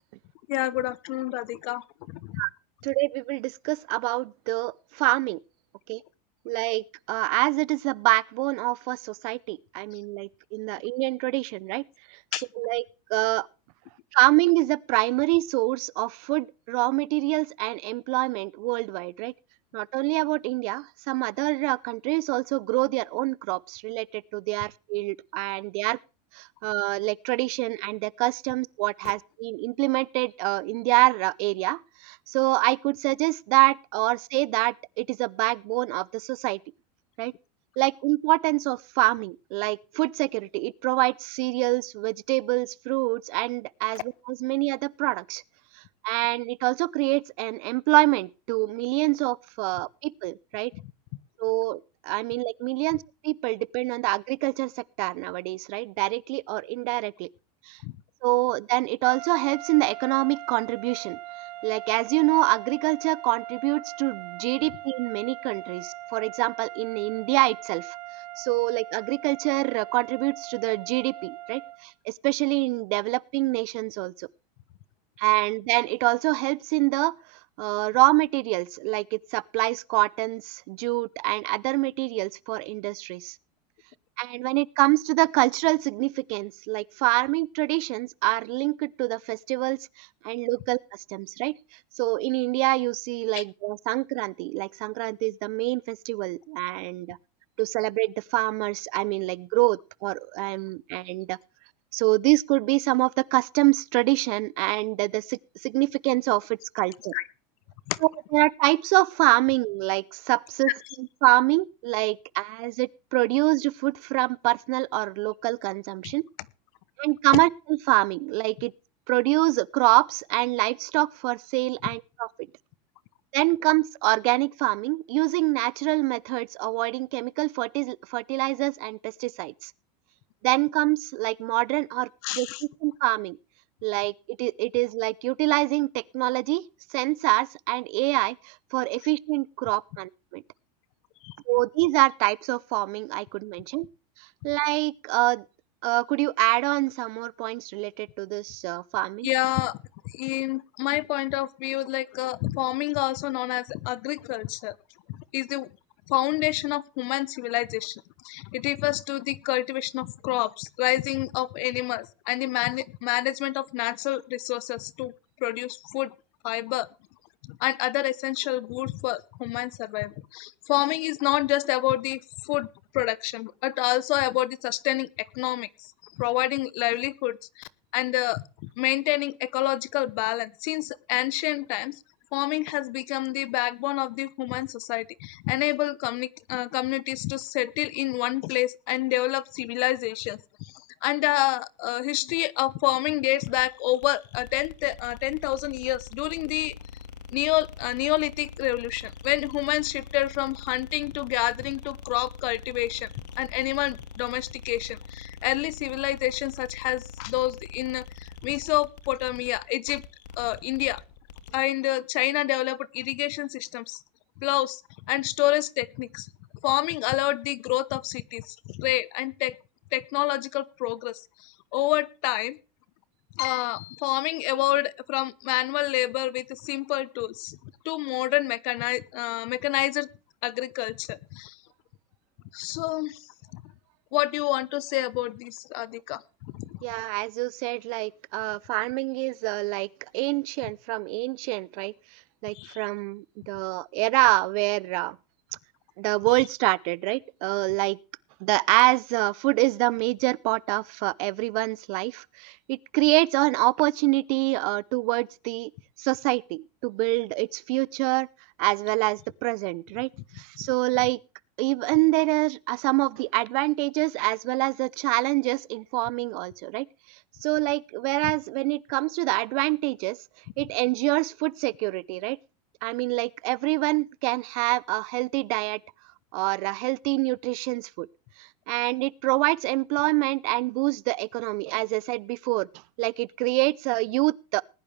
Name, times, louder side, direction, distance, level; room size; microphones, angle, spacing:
voice 1, 0.5-2.4 12.3-12.4 57.8-57.9 93.4-93.5 107.1-107.2 107.9-108.0 116.0-116.1 121.8-121.9 132.2-132.6 141.2-141.3 149.2-149.8 150.0-154.8 155.1-155.7 156.1-165.1 165.4-166.1 166.4-166.9 167.4-172.7 172.9-175.9 176.2-182.0 182.3-196.8 197.3-210.0 210.4-211.0 211.5-214.0 214.4-214.8 215.1-216.3 216.6-219.5 219.9-222.6 223.4-227.6 227.8-230.1 230.4-231.6 232.5-233.2 233.5-233.6 234.1-236.2 236.5-236.8 242.5-242.8, left 19 dB, 60° left, 1.0 m, -28 dB
voice 2, 2.8-5.4 5.9-6.0 6.5-11.8 12.6-12.8 13.1-13.5 14.1-19.3 19.7-26.0 26.3-36.6 37.2-37.3 37.8-45.4 46.0-50.7 51.4-57.3 57.7-57.8 58.2-61.2 61.6-68.0 68.4-74.3 75.2-77.1 77.6-83.4 84.2-90.8 91.1-91.5 92.0-97.2 97.6-101.4 101.9-107.1 108.3-110.7 111.0-116.2 117.0-118.7 119.1-122.3 123.3-129.7 130.4-132.1 132.3-132.5 132.8-133.4 133.8-134.1 134.4-136.6 136.9-140.4 141.5-143.9 144.4-145.4 145.8-149.3 236.8-239.9 240.1-241.9 242.4-245.2 246.0-248.0 248.4-255.7 256.0-258.3 258.6-260.1 260.4-261.2 261.6-266.9 267.4-270.2 270.6-272.4 272.8-275.8 276.3-278.1 278.7-282.7 283.0-284.6, right 25 dB, 60° right, 0.7 m, -25 dB
sound 1, 59.0-71.9, right 17 dB, 75° right, 1.1 m, -40 dB
sound 2, 193.4-211.6, left 6 dB, 90° left, 2.0 m, -43 dB
20.0 x 11.0 x 3.3 m
supercardioid pair, 130°, 21 cm